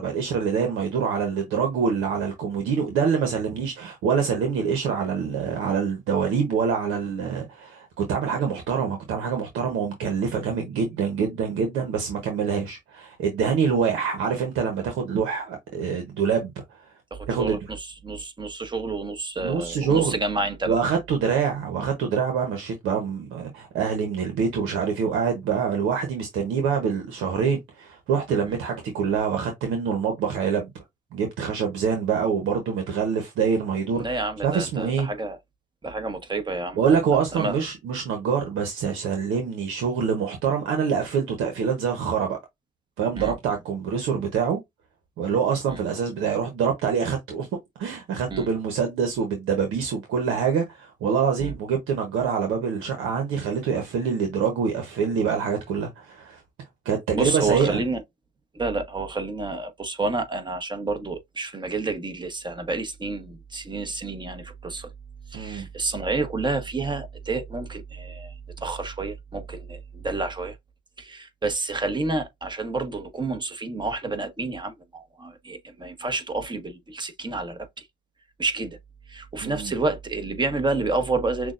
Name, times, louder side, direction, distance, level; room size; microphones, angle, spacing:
voice 1, 0.0-16.9 17.3-17.6 19.4-20.1 20.7-30.7 31.1-35.1 36.8-42.4 43.0-44.6 45.2-47.5 47.8-56.4 56.8-57.8 65.3-65.7 79.4-79.7, right 6 dB, 90° right, 0.9 m, -25 dB
voice 2, 17.1-20.8 28.5-28.6 34.0-35.4 35.8-37.0 37.3-37.6 43.1-43.3 45.7-45.8 48.3-48.5 51.4-51.5 57.1-58.0 58.5-64.9 65.3-70.6 71.0-77.9 78.4-78.8 79.1-81.5, right 3 dB, 20° right, 1.1 m, -29 dB
6.0 x 2.3 x 2.5 m
cardioid pair, 90°, 20 cm